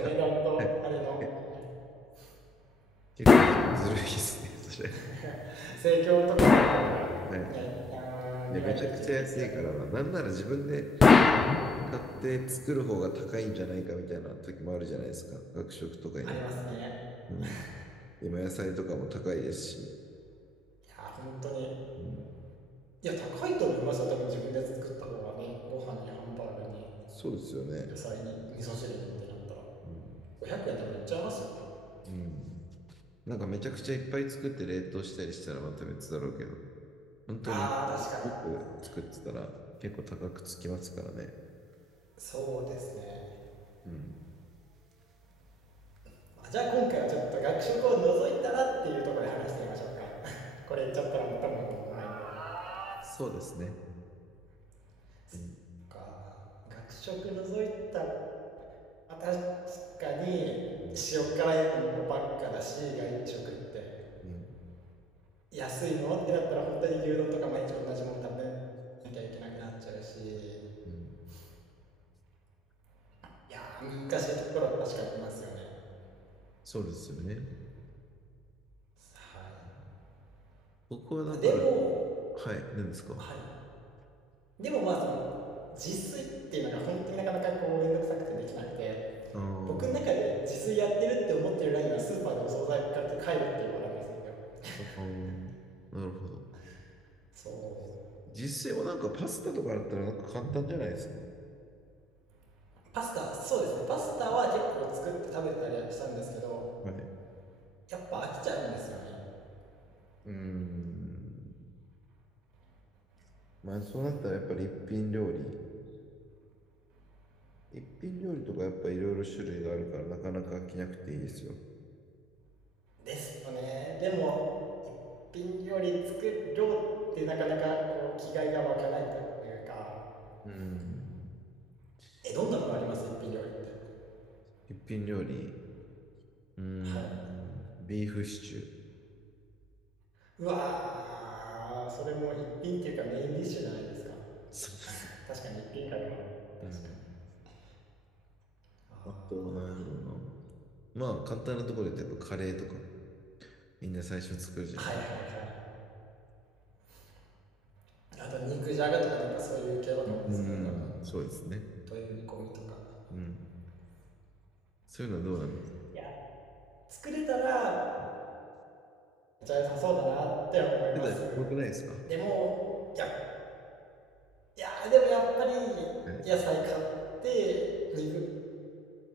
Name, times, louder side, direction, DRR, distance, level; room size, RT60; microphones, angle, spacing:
voice 1, 0.0-1.6 2.2-2.3 4.9-7.1 7.5-9.1 9.4-9.5 16.2-16.9 17.4-17.7 20.9-21.7 23.0-26.9 28.0-29.6 30.4-31.6 37.5-38.3 42.2-43.3 46.3-52.3 55.9-56.3 56.7-58.1 59.1-59.4 59.7-60.6 60.9-63.9 65.5-68.6 69.0-70.6 71.3-71.4 73.5-75.7 79.1-79.6 81.3-81.9 83.2-83.4 84.6-85.2 85.7-89.0 89.7-94.3 94.6-95.0 96.6-96.8 97.4-97.9 100.4-100.6 102.9-106.7 107.9-109.2 123.0-124.5 124.8-124.9 125.3-126.8 127.1-130.0 132.2-133.7 136.8-137.1 140.4-144.2 144.9-146.2 146.8-146.9 148.9-149.3 154.8-155.5 156.9-157.0 158.1-160.8 161.9-162.8 165.9-166.1 167.0-167.7 169.4-171.4 172.0-172.6 172.9-173.1 174.6-175.9 176.2-176.9 177.2-178.3, right 4 dB, 55° right, -1 dB, 2.1 m, -33 dB
voice 2, 3.2-5.0 7.3-7.6 8.5-11.1 11.9-16.4 17.3-17.6 18.2-19.9 22.0-22.3 27.1-27.9 29.8-30.2 32.0-32.6 33.3-36.6 37.3-37.7 38.2-38.7 39.0-41.3 43.8-44.1 53.0-53.8 55.3-55.6 60.8-61.0 64.2-64.5 70.8-71.1 76.7-77.5 79.6-79.7 80.9-81.7 82.3-83.2 89.3-90.0 94.8-95.6 95.9-96.4 98.3-101.3 106.8-107.1 110.2-111.5 113.6-115.6 117.7-121.6 130.4-131.4 132.0-132.2 134.7-135.5 136.6-138.7 144.5-145.1 146.6-147.0 149.0-150.3 150.9-152.8 153.4-155.0 160.1-161.7 163.1-163.4 164.9-165.6 170.9-172.0 176.1-176.3, right 1 dB, 5° right, 4 dB, 0.8 m, -37 dB
sound 1, 3.3-4.4 6.4-7.6 11.0-12.3, left 4 dB, 25° left, 0.4 m, -23 dB
sound 2, 40.1-40.3 41.7-41.8 44.8-45.0 46.0-46.1 47.1-47.2 47.9-48.0 49.2-51.1 51.9-53.0, right 4 dB, 40° right, 1.3 m, -45 dB
10.5 x 4.9 x 7.5 m, 2.5 s
supercardioid pair, 100°, 0 cm